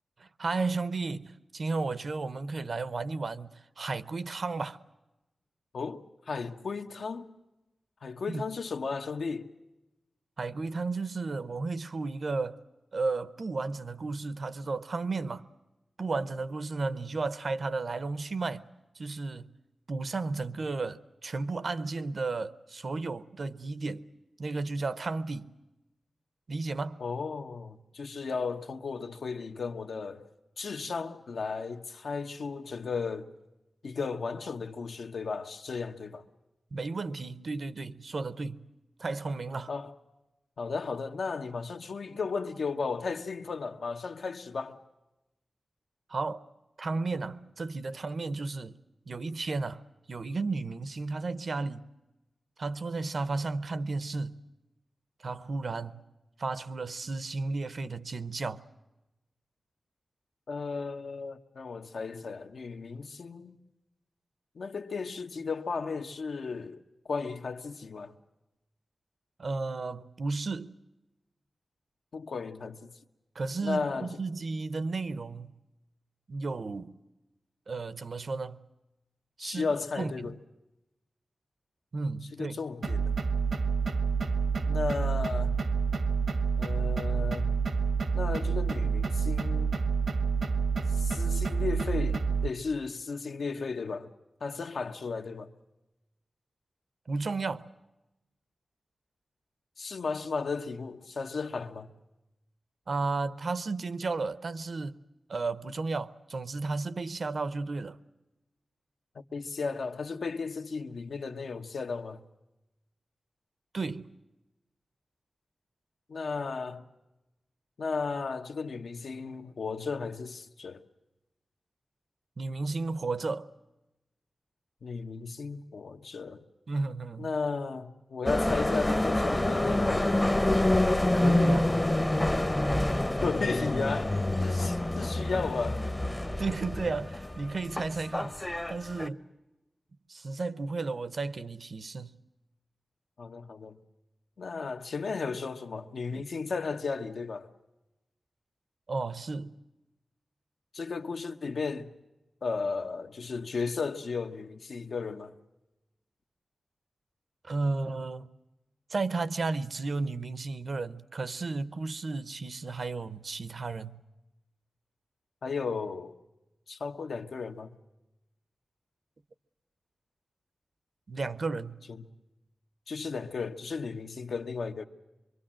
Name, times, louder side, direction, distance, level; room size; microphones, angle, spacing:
voice 1, 0.2-4.8 8.3-8.4 10.4-12.6 12.9-15.4 16.0-18.7 18.9-19.5 19.9-24.1 24.4-25.6 26.5-27.0 36.7-38.7 39.0-39.7 46.1-46.5 46.8-48.8 49.1-49.8 50.1-51.9 52.6-54.4 55.2-56.0 56.4-58.6 69.4-70.8 73.3-75.5 76.3-77.0 77.7-78.6 79.4-79.7 80.0-80.3 81.9-82.6 97.1-97.7 102.9-105.0 105.3-108.0 113.7-114.1 122.4-123.5 126.7-127.4 131.1-131.8 136.4-138.3 138.7-139.2 140.1-142.1 146.1-146.2 148.9-149.5 157.4-158.3 158.9-164.0 171.1-171.8, right 3 dB, 55° right, 0.8 m, -33 dB
voice 2, 5.7-7.3 8.0-9.5 27.0-30.3 30.6-33.3 33.8-36.2 39.7-39.9 40.6-44.8 60.5-63.6 64.5-68.1 72.1-72.9 73.6-74.1 79.4-80.4 82.3-83.1 84.6-85.6 86.6-87.5 88.1-89.7 90.9-94.1 94.4-95.5 99.8-101.9 109.3-112.2 116.1-116.9 117.8-120.8 124.8-126.4 127.2-130.3 133.2-135.8 143.2-143.8 144.4-147.5 150.7-151.9 152.4-155.4 165.4-166.1 166.7-167.7 171.9-172.1 172.9-174.8, left 4 dB, 75° left, 1.2 m, -35 dB
sound 1, 82.8-92.5, right 5 dB, 80° right, 1.3 m, -28 dB
sound 2, 128.3-139.1, left 1 dB, 15° left, 0.8 m, -27 dB
25.0 x 23.5 x 7.5 m
wide cardioid pair, 140°, 0 cm